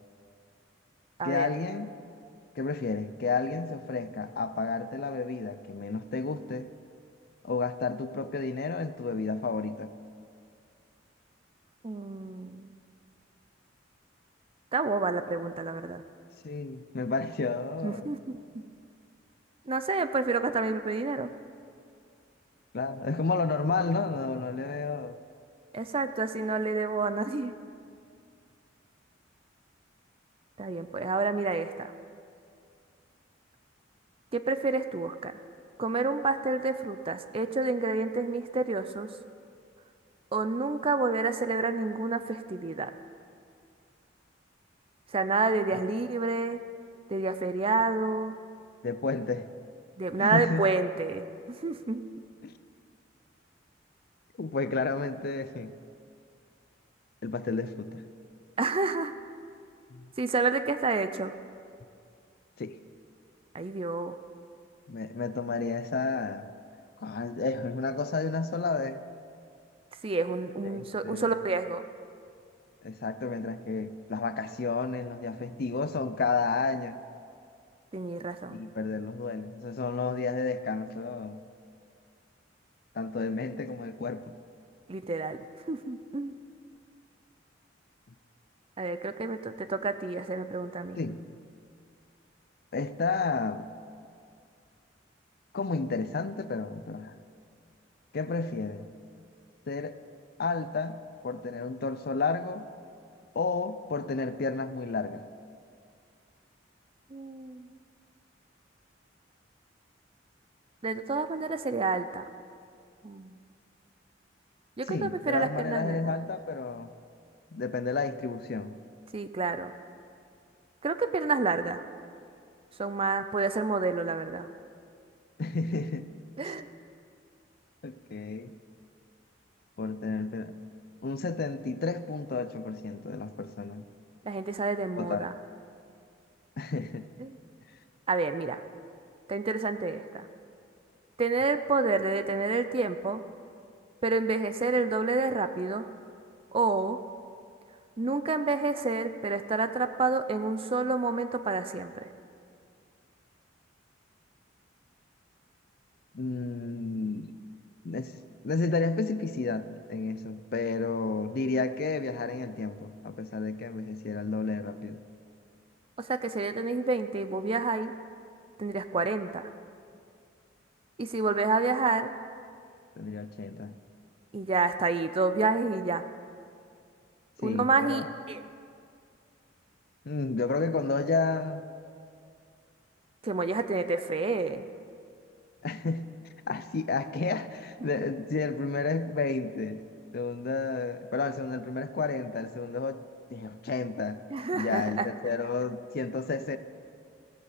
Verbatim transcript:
A Que ver, alguien, ¿qué prefieres? Que alguien se ofrezca a pagarte la bebida que menos te guste o gastar tu propio dinero en tu bebida favorita. mm, está boba la pregunta, la verdad. Sí, me pareció, No sé, prefiero gastar mi propio dinero. claro, es como lo normal, ¿no? No, no le veo. Exacto, así no le debo a nadie. Está bien, pues ahora mira esta. ¿Qué prefieres tú, Oscar? ¿Comer un pastel de frutas hecho de ingredientes misteriosos o nunca volver a celebrar ninguna festividad? O sea, nada de días libres, de día feriado, De puente. de, nada de puente. Pues claramente sí, el pastel de fruta. Sin saber de qué está hecho. Sí, Ay, Dios. me, me tomaría esa. Ah, es una cosa de una sola vez. Sí, es un, un so- un solo Este, riesgo. exacto, mientras que las vacaciones, los días festivos son cada año Tienes razón. y perder los duelos. Esos son los días de descanso, tanto de mente como del cuerpo. Literal. A ver, creo que me to- te toca a ti hacerme pregunta a mí. Sí, está como interesante, pero, pero, ¿qué prefieres? ¿Ser alta por tener un torso largo o por tener piernas muy largas? Mm, De todas maneras sería alta. Mm. Yo creo que Sí, de prefiero las todas piernas maneras eres largas. alta, pero depende de la distribución. Sí, claro. Creo que piernas largas. Son más, puede ser modelo, la verdad. Ok, por tener piernas. Un setenta y tres punto ocho por ciento de las personas. La gente sabe de Total. moda. A ver, mira, está interesante esta. Tener el poder de detener el tiempo, pero envejecer el doble de rápido, o nunca envejecer, pero estar atrapado en un solo momento para siempre. Mm, nes- necesitaría especificidad en eso, pero diría que viajar en el tiempo, a pesar de que envejeciera el doble de rápido. O sea que si ya tenéis veinte y vos viajáis, tendrías cuarenta. Y si volvés a viajar, Tendría ochenta. y ya está ahí, dos viajes y ya. Uno Sí, más y... pero mm, yo creo que con dos ya, Que molles a tenerte fe. así, ¿a qué? De- si el primero es veinte, segunda, perdón, el segundo, el primero es cuarenta, el segundo es och- es ochenta, ya el tercero ciento sesenta.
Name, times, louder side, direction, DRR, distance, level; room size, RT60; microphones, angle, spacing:
voice 1, 1.2-1.9 2.6-6.7 7.4-9.9 16.4-18.1 22.7-25.2 48.8-49.5 50.2-50.6 52.4-52.5 54.4-55.7 57.2-58.0 59.9-60.1 62.6-62.7 64.9-66.5 67.0-69.0 70.6-71.4 72.8-77.0 78.5-81.4 82.9-84.3 91.0-91.2 92.7-93.6 95.5-97.1 98.1-98.8 99.7-100.0 100.4-102.7 103.3-105.3 114.9-116.9 117.5-118.8 125.4-126.1 127.8-128.5 129.8-130.5 131.0-133.9 135.0-135.3 136.6-137.1 156.1-157.3 157.8-158.1 158.4-165.0 173.0-173.7 177.4-178.1 180.1-181.6 185.6-186.1 186.5-189.8 190.1-193.0 193.3-194.2 194.5-196.6, left 4 dB, 55° left, 13 dB, 0.5 m, -31 dB
voice 2, 11.8-12.7 14.7-16.0 17.8-18.2 19.7-21.3 25.7-27.5 30.6-31.9 34.3-35.3 35.8-39.1 40.3-42.9 45.1-46.6 47.1-48.4 50.0-52.0 58.6-59.1 60.2-61.3 63.5-64.2 70.0-71.8 77.9-78.6 84.9-85.4 85.7-86.3 88.8-91.0 107.1-107.7 110.8-112.3 113.0-113.4 114.8-116.1 119.1-119.7 120.8-121.8 122.8-124.5 126.4-126.7 134.3-135.3 137.2-137.3 138.1-138.6 139.3-140.3 141.2-143.2 144.0-145.9 146.5-147.0 148.0-152.1 166.0-167.9 168.6-169.5 171.0-172.1 174.3-176.0 177.4-178.4 183.2-184.7 194.3-195.1, right 3 dB, 30° right, 11 dB, 0.5 m, -29 dB
15.0 x 15.0 x 5.0 m, 2.3 s
head